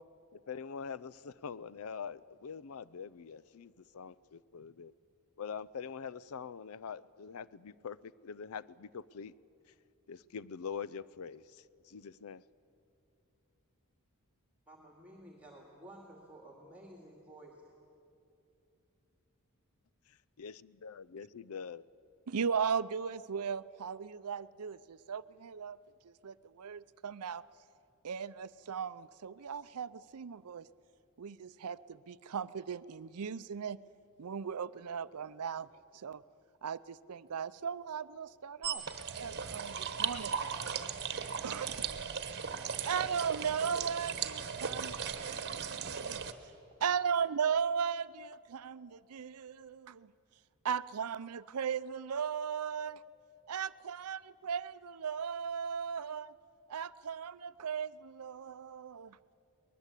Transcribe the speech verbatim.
If anyone has a song on their heart, where's my Debbie at? She's the songstress for the day. But um, if anyone has a song on their heart, it doesn't have to be perfect, it doesn't have to be complete. Just give the Lord your praise. In Jesus' name. Mama Mimi got a wonderful, amazing voice. Yes, she does. Yes, she does. You all do as well. All you guys do is just open it up and just let the words come out in a song. So we all have a singing voice. We just have to be confident in using it when we're opening up our mouth. So I just thank God. So I will start off this morning. I don't know what you come. I don't know what you come to do. I come to praise the Lord. I come to praise the Lord. I come to praise the Lord.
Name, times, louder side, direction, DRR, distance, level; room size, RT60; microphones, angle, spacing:
voice 1, 0.3-4.9 5.4-9.3 10.1-12.4 20.4-21.8, left 6 dB, 70° left, 19 dB, 0.5 m, -44 dB
voice 2, 14.7-17.6, right 1 dB, 5° right, 0 dB, 2.4 m, -53 dB
voice 3, 22.3-25.8 26.0-27.4 28.0-30.7 31.2-33.8 34.2-36.2 36.6-38.8 39.2-40.4 41.4-41.9 42.8-46.2 46.8-50.1 50.6-53.0 53.5-56.3 56.7-59.2, right 7 dB, 80° right, 16 dB, 0.6 m, -37 dB
sound 1, 38.6-46.3, right 7 dB, 50° right, 1.2 m, -37 dB
23.0 x 20.0 x 8.3 m, 2.7 s
head